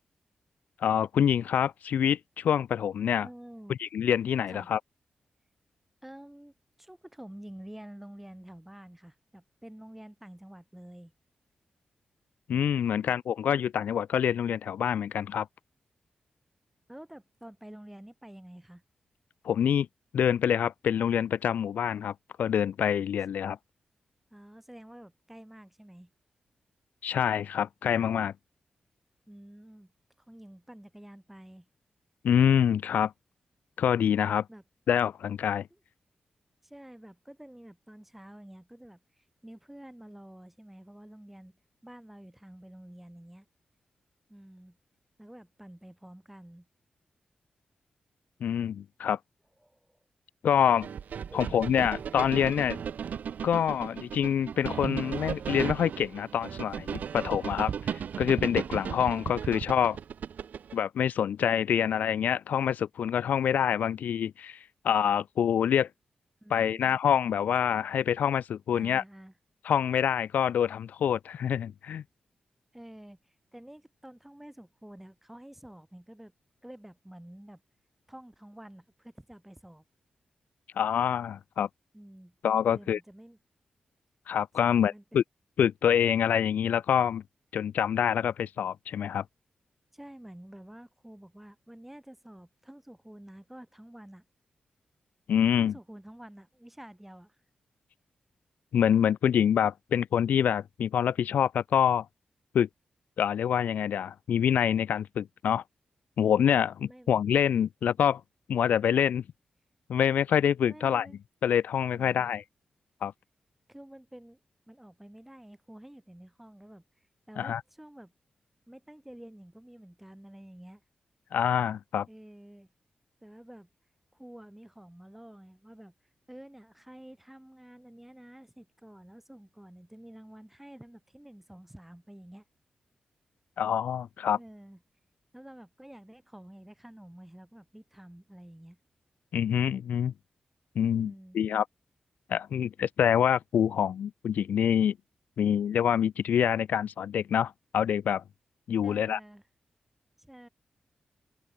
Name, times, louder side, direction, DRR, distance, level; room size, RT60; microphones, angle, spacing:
voice 1, 0.8-3.3 3.8-4.8 12.5-15.5 19.4-19.9 20.1-23.6 27.0-28.3 32.2-33.1 33.8-34.5 34.9-35.7 48.4-49.2 50.4-50.9 51.3-52.8 53.4-60.0 60.7-64.6 64.8-65.9 66.5-69.0 69.7-72.0 80.8-81.7 82.4-83.0 84.3-85.2 85.6-87.2 87.5-89.2 95.3-95.7 98.7-102.1 102.5-102.7 103.2-105.6 106.2-108.2 108.5-109.2 109.9-111.1 111.4-112.4 113.0-113.1 117.4-117.6 121.3-122.1 133.6-134.4 139.3-140.1 140.8-141.6 142.3-145.0 145.4-148.2 148.7-149.2, left 9 dB, 90° left, 0.4 m, -26 dB
voice 2, 3.2-3.8 4.5-4.7 6.0-11.1 12.8-13.2 16.9-18.8 24.3-26.1 29.3-29.9 30.3-31.7 34.5-34.6 35.7-35.8 36.6-41.6 41.8-43.5 44.3-44.8 45.2-46.7 49.6-50.0 51.3-51.6 66.4-67.0 68.7-69.3 72.7-76.3 76.6-77.6 78.1-79.8 81.9-82.3 82.7-83.4 84.6-85.2 89.9-94.2 95.6-97.4 106.9-107.1 110.7-111.2 111.9-112.4 113.7-114.4 114.7-116.8 117.3-118.1 118.7-120.8 122.1-122.7 123.2-123.7 124.1-125.9 126.3-132.4 134.4-134.8 135.3-138.8 140.9-141.4 148.8-149.4 150.2-150.5, right 1 dB, 5° right, 2.5 m, -49 dB
sound 1, 50.8-60.8, right 7 dB, 80° right, 1.6 m, -36 dB
open air
cardioid pair, 85°, 3 cm